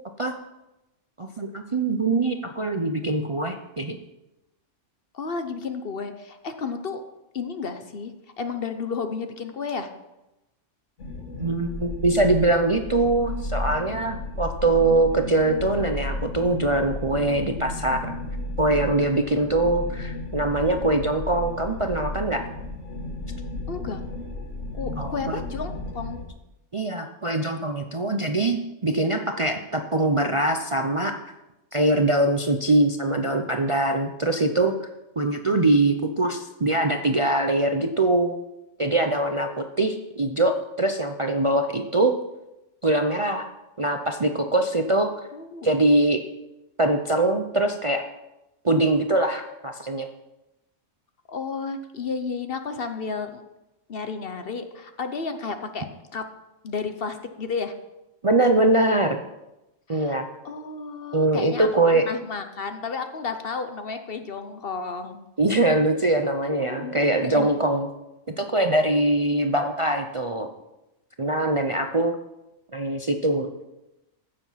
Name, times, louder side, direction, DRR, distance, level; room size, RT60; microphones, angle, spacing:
voice 1, 1.2-4.0 11.4-18.0 18.6-22.4 25.0-25.4 26.7-31.1 31.7-34.7 35.2-38.4 38.8-42.1 42.8-43.5 43.8-45.1 45.6-46.2 46.8-48.0 48.6-50.1 58.2-59.2 59.9-60.3 61.1-62.1 65.4-67.9 68.4-70.5 71.2-72.2 72.7-73.5, right 2 dB, 35° right, 5 dB, 0.6 m, -23 dB
voice 2, 5.1-7.0 7.3-9.9 23.7-24.0 24.7-26.2 45.3-45.7 51.3-53.4 53.9-55.9 56.1-56.3 56.6-57.7 59.9-60.2 60.4-65.2 66.6-66.9 67.2-67.5, left 5 dB, 50° left, 8 dB, 1.0 m, -32 dB
sound 1, 11.0-26.2, left 2 dB, 65° left, 1.8 m, -33 dB
15.0 x 7.2 x 5.8 m, 0.96 s
omnidirectional pair, 1.3 m